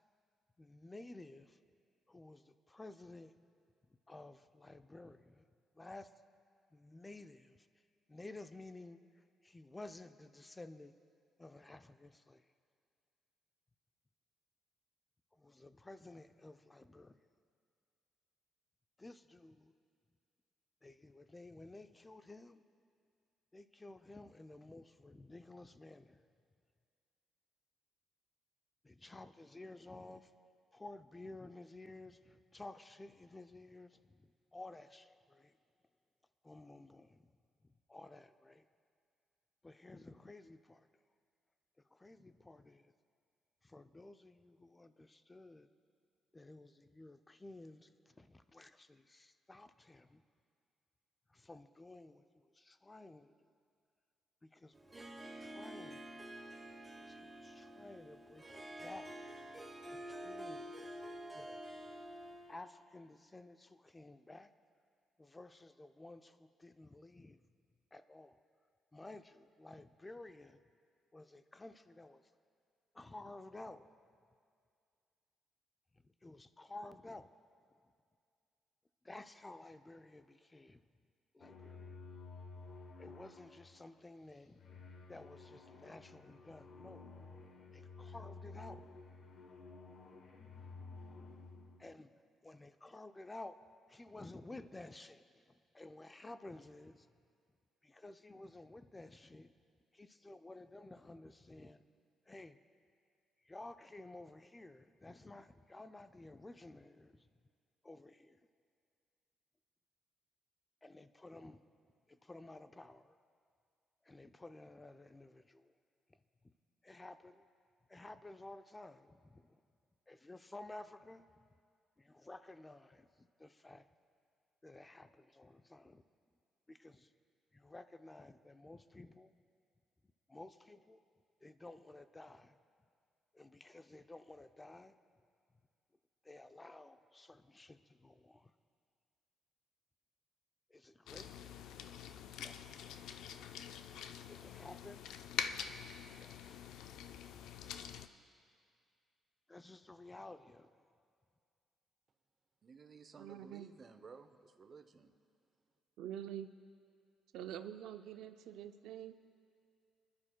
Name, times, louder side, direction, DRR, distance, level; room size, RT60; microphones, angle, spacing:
voice 1, 0.6-1.6 2.1-3.3 4.1-5.5 5.7-6.1 6.7-7.7 8.1-9.0 9.4-10.9 11.4-12.4 15.3-17.2 19.0-19.7 20.8-22.6 23.5-26.2 28.8-30.3 30.7-35.5 36.4-37.3 37.6-38.6 39.6-40.9 41.9-42.9 43.6-45.7 46.3-50.2 51.3-53.3 54.4-54.7 55.2-56.2 56.9-59.1 59.9-60.7 61.3-61.6 62.5-64.5 65.2-67.4 67.9-68.4 68.9-70.6 71.1-72.3 72.9-73.9 76.0-77.3 79.0-80.8 81.3-82.0 83.0-84.6 85.1-87.4 87.7-88.8 91.8-92.1 92.4-93.6 93.9-97.1 97.8-99.5 99.9-101.8 102.3-102.6 103.4-107.3 107.8-108.4 110.8-111.6 112.1-113.2 114.0-115.7 116.4-116.5 116.8-117.5 117.9-119.6 120.1-121.3 122.0-123.9 124.6-126.0 126.7-127.1 127.5-129.3 130.3-131.0 131.4-132.6 133.3-135.0 136.2-138.5 140.7-141.3 142.4-142.7 144.3-145.1 146.2-146.6 149.5-150.7, left 2 dB, 20° left, 11 dB, 0.4 m, -53 dB
Harp, 54.7-62.6, right 1 dB, 15° right, 1.3 m, -49 dB
sound 1, 81.4-91.9, left 4 dB, 60° left, 0.9 m, -53 dB
sound 2, 141.1-148.1, left 8 dB, 85° left, 0.4 m, -45 dB
voice 2, 152.6-155.1, right 5 dB, 45° right, 9 dB, 0.7 m, -56 dB
voice 3, 153.2-153.7 156.0-156.5 157.3-159.1, right 10 dB, 85° right, 9 dB, 0.3 m, -46 dB
28.5 x 11.0 x 2.2 m, 2.3 s
cardioid pair, 90°, 0 cm